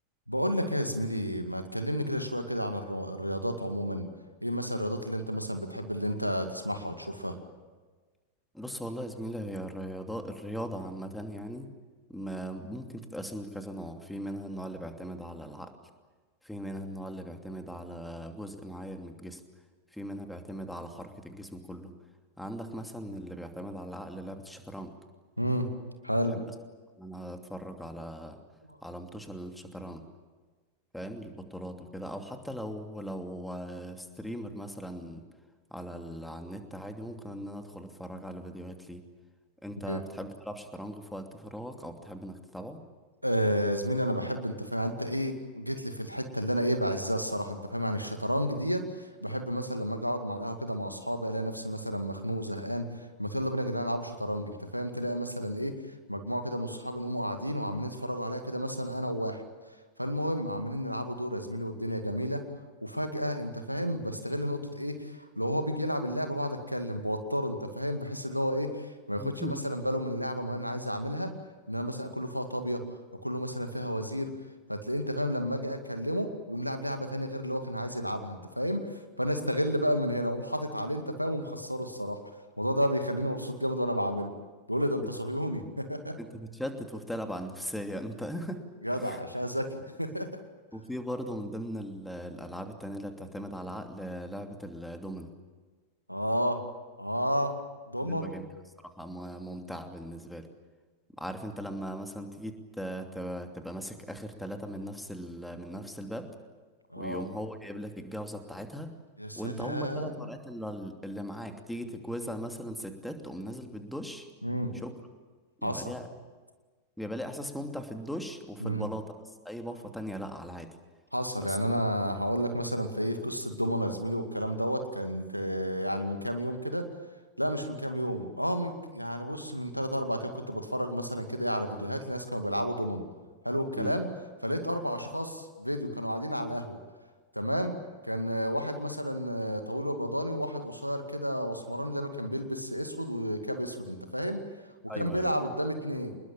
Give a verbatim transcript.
بقول لك يا زميلي، ما تكلمني كده شويه كده عن الر- الرياضات عموما. ايه مثلا الرياضات اللي انت مثلا بتحب اللي انت تسمعها وتشوفها؟ بص والله يا زميلي، هي الرياضة الرياضة عامة يعني ما ممكن تتقسم لكذا نوع. في منها النوع اللي بيعتمد على العقل، في منها النوع اللي بيعتمد على جزء معين من الجسم، في منها بيعتمد على حركة الجسم كله. عندك مثلا اللي بيعتمد على العقل لعبة الشطرنج. امم حلو. بحب أس- أنا أتفرج على على مطوشة الشطرنج، فاهم، البطولات وكده، او حتى لو لو ستريمر مثلا على ال... على النت عادي، ممكن ان انا ادخل اتفرج على فيديوهات ليه. انت بتحب تلعب شطرنج في وقت فراغك او بتحب انك تتابعه؟ آه يا زميلي، انا بحب، انت فاهم انت ايه، جيت لي في الحته اللي انا ايه بعزها الصراحه، انت فاهم عن الشطرنج ديت. بحب مثلا لما اجي اقعد مع القهوه كده مع اصحابي، الاقي نفسي مثلا مخنوق زهقان، ما يلا بينا يا جدعان نلعب شطرنج. انت فاهم، تلاقي مثلا ايه، مجموعه كده من الصحاب اللي هم قاعدين وعمالين يتفرجوا عليها كده، مثلا انا وواحد. فالمهم عمالين نلعبوا دور يا زميلي والدنيا جميله. وفجاه انت فاهم بستغل نقطه ايه، لو هو بيجي يلعب اللعبه بقعد اتكلم بوتره، انت فاهم، بحيث اللي هو ايه، ما ياخدش مثلا باله من اللعبه وما انا عايز اعملها. ان انا مثلا كله فيها طابيه، كله مثلا فيها وزير. هتلاقيه انت فاهم لما اجي اكلمه ونلعب لعبه تانيه غير اللي هو كان عايز يلعبها، انت فاهم. فانا استغل بقى من هنا، اقوم حاطط عليه انت فاهم ومخسره الصراحه. الموضوع ده بيخليني مبسوط جدا وانا بعمله. بقول لي ده انت صهيوني. انت بتشتت وبتلعب على النفسية انت. جدع عشان ذكي. وفي برضه من ضمن ال- الالعاب التانية اللي بتعتمد على العقل لعبة الدومينو. اه اه لعبة دومينو. جميلة الصراحة، م- ممتعة بالنسبة لي. عارف انت لما مثلا تيجي ت- ت- تبقى ماسك اخر ثلاثة من نفس ال... من نفس الباب، ويقوم اه هو جايب لك الجوزة بتاعتها، يا وانت هما الثلاث سلام. ورقات اللي, اللي معاك تيجي تجوزها مثلا ستات، تقوم نازل بالدش. امم شكرا. يبقى حصل. ليها بيبقى ليها احساس ممتع في الدش وفي البلاطة، بس اي بفة تانية لا، على العادي. حصل بس يعني انا هقول لك مثلا في ايه قصه دومنا يا زميلي، والكلام دوت كان في، يعني من كام يوم كده. لا مش من كام يوم، اه من يعني بص من ثلاث اربع ايام كنت بتفرج مثلا كده إيه على فيديوهات ناس كانوا بيلعبوا دومنا. حلو الكلام. مم. فلقيت اربع اشخاص فيديو كانوا قاعدين على القهوه. تمام. كان آه، واحد مثلا آه، طويل وبيضاني، وواحد قصير كده واسمراني، دايما كان بيلبس اسود وكاب اسود، انت فاهم. وكان ايوه ايوه. بيلعب قدام اتنين.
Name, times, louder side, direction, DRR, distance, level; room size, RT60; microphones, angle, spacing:
voice 1, 0.3-4.1 4.4-7.4 25.4-25.7 26.0-26.4 28.7-28.8 39.9-40.0 43.2-59.4 60.0-62.4 62.8-71.4 71.7-72.8 73.2-74.3 74.7-82.2 82.6-84.4 84.7-86.2 88.8-90.3 96.1-96.6 97.0-97.5 97.9-98.4 106.9-107.2 109.2-110.3 114.4-114.7 115.6-115.9 118.6-118.9 121.1-126.8 127.4-133.0 133.4-134.1 134.4-136.8 137.3-137.7 138.0-144.4 145.0-146.2, equal, 90° left, 6 dB, 2.1 m, -31 dB
voice 2, 8.5-11.7 12.1-15.7 16.4-19.4 19.9-21.9 22.4-24.9 26.3-26.4 27.0-28.4 28.8-30.0 30.9-35.2 35.7-39.0 39.6-42.8 69.2-69.6 86.2-88.6 89.0-89.2 90.7-95.3 98.0-98.5 99.0-100.5 101.2-106.3 107.0-108.9 109.4-114.3 114.8-114.9 115.6-116.1 117.0-119.0 119.4-120.7 121.4-121.6 133.7-134.0 144.9-145.3, equal, ahead, 5 dB, 2.8 m, -39 dB
26.5 x 21.0 x 8.8 m, 1.4 s
figure-of-eight pair, 90°, 0 cm